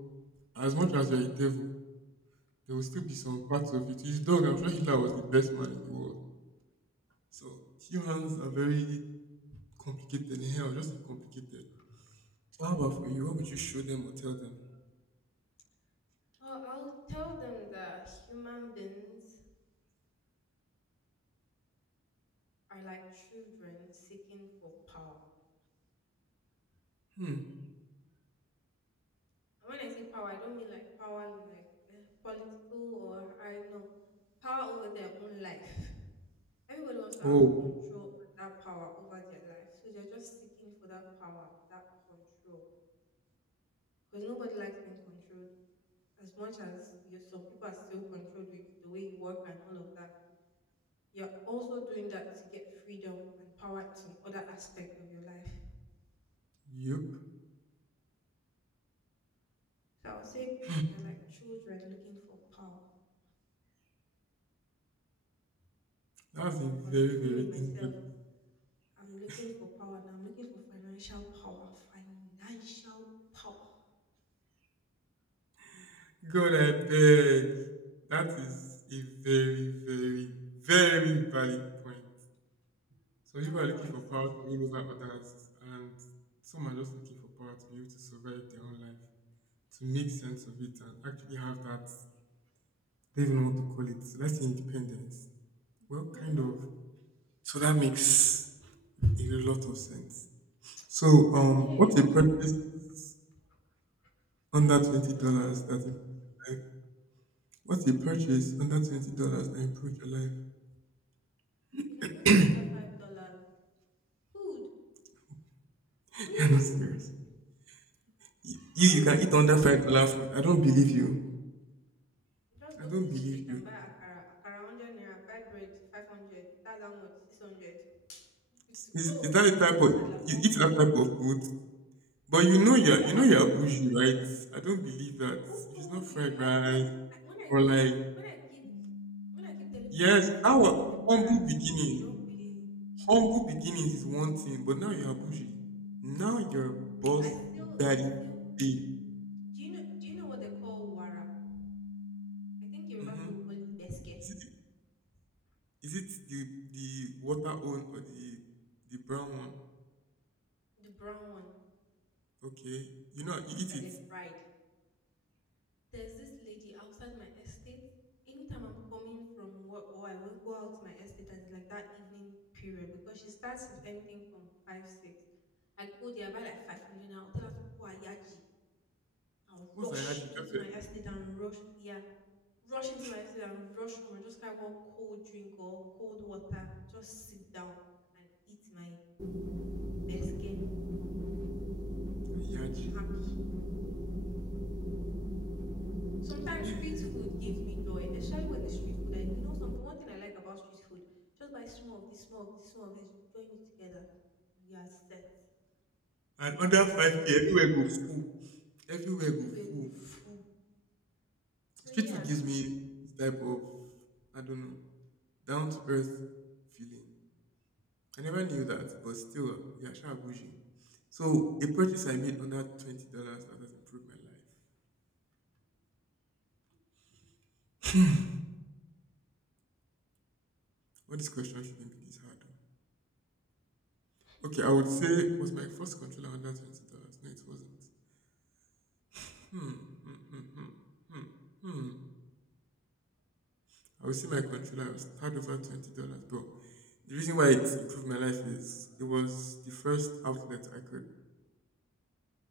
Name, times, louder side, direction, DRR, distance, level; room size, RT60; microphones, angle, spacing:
voice 1, 0.6-1.7 2.7-6.1 7.4-7.6 7.9-9.0 9.9-11.2 11.5-11.6 12.6-14.6 27.2-27.4 37.2-37.5 56.7-57.0 60.7-60.8 66.3-67.7 75.6-75.9 76.2-77.5 78.1-78.6 78.9-80.3 80.6-82.1 83.3-85.2 85.6-85.9 86.5-86.9 87.4-87.9 88.2-88.9 89.8-91.8 93.2-95.1 95.9-96.6 97.5-98.4 99.0-100.1 100.6-102.5 104.5-106.0 106.4-106.6 107.7-110.3 111.7-111.8 112.2-112.5 116.1-116.9 118.4-121.2 122.8-123.6 128.7-129.9 130.3-131.4 132.3-134.2 134.5-135.4 135.9-136.9 137.5-137.9 139.9-140.7 141.1-142.0 143.0-145.6 146.0-146.7 147.0-147.2 147.8-148.1 148.6-148.8 153.0-153.3 155.8-156.0 156.3-156.5 156.7-158.4 158.9-159.5 162.6-162.9 163.1-163.8 179.8-180.1 180.5-180.6 192.4-193.0 196.6-196.7 206.4-208.2 208.9-209.8 212.1-212.7 213.2-213.6 214.3-214.7 215.5-216.1 216.8-217.0 218.2-220.5 221.2-223.7 227.8-228.3 231.1-231.9 232.2-232.3 234.4-236.5 236.9-237.6 239.1-240.7 241.1-241.2 241.6-241.9 244.0-246.4 247.1-251.0, right 2 dB, 75° right, 4 dB, 1.7 m, -29 dB
voice 2, 16.4-19.2 22.7-25.2 29.6-31.6 31.9-32.4 32.7-33.8 34.4-35.9 36.7-38.1 38.4-41.8 42.1-42.6 44.1-45.5 46.2-50.1 51.1-55.6 60.0-60.5 60.9-62.8 66.8-67.9 69.0-73.0 73.3-73.7 83.4-83.9 96.1-96.5 101.3-101.9 105.0-105.5 109.0-109.2 112.0-113.4 114.3-114.7 116.2-117.2 118.9-119.2 122.5-127.7 128.1-128.3 128.8-129.3 129.8-130.4 130.7-130.9 133.0-133.3 135.5-136.8 137.2-137.5 138.2-138.6 139.3-141.3 141.9-142.7 147.2-148.4 149.5-151.3 151.6-151.7 152.7-154.3 160.8-161.5 163.7-164.5 165.9-167.8 168.3-175.1 175.8-177.5 177.8-178.4 179.5-182.0 182.6-187.7 188.1-188.3 188.7-189.0 190.1-190.5 192.6-193.3 196.2-201.0 201.4-203.1 203.3-204.0 204.5-205.2 206.5-206.7 207.1-207.2 209.2-210.4 211.8-212.3 234.2-234.4, left 1 dB, 80° left, 1 dB, 4.6 m, -45 dB
sound 1, 138.6-153.7, left 5 dB, 40° left, 2.1 m, -42 dB
sound 2, 189.2-199.8, equal, 20° right, 1.4 m, -37 dB
24.5 x 10.5 x 5.4 m, 1.2 s
head